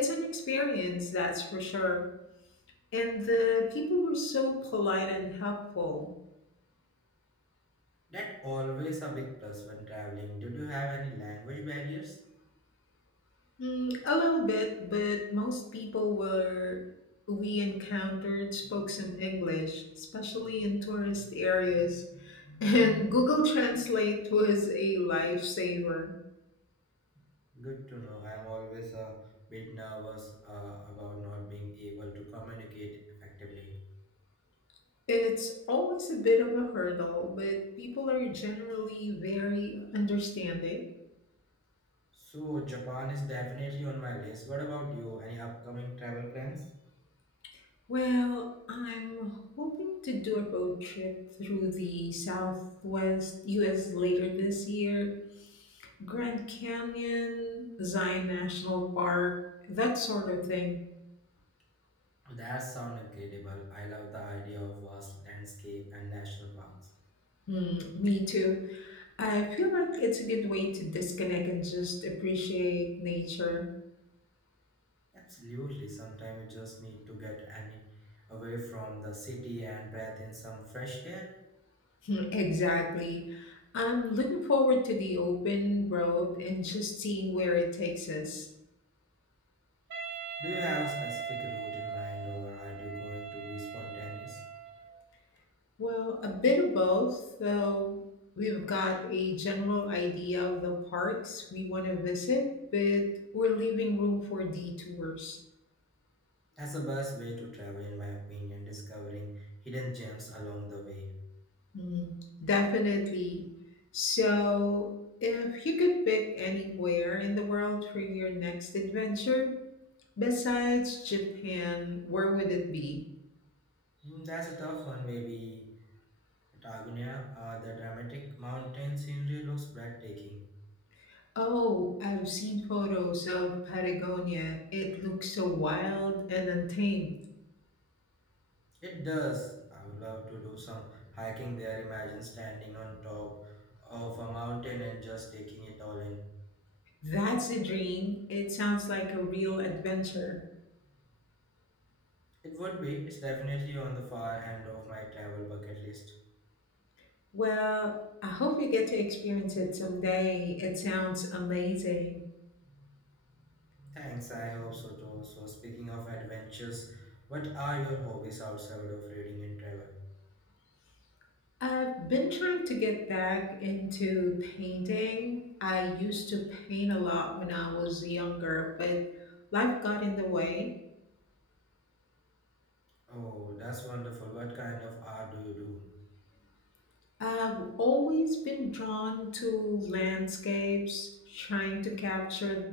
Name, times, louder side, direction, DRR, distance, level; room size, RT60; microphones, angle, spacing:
voice 1, 0.0-2.0 2.9-6.1 13.6-16.8 17.3-26.1 35.1-40.8 47.9-51.1 51.4-52.5 52.8-55.2 56.0-59.3 59.7-60.8 67.5-73.7 82.0-88.5 95.8-98.0 98.4-102.4 102.7-105.4 111.7-112.1 112.4-113.5 113.9-114.9 115.2-119.5 120.2-123.0 131.1-137.1 147.0-150.4 157.3-162.2 171.6-179.0 179.5-180.7 187.2-192.6, left 2 dB, 60° left, 3 dB, 0.5 m, -31 dB
voice 2, 8.1-12.2 27.5-33.7 42.1-46.7 62.2-66.7 75.1-77.8 78.3-81.3 90.4-94.4 98.7-99.0 106.6-111.1 124.0-125.7 126.6-130.4 138.8-146.2 152.4-156.0 162.6-162.9 163.4-163.5 163.8-169.9 183.1-185.9, equal, ahead, -5 dB, 0.7 m, -40 dB
Wind instrument woodwind instrument, 89.9-94.9, right 6 dB, 55° right, 0.4 m, -39 dB
2.5 x 2.0 x 3.6 m, 0.87 s
head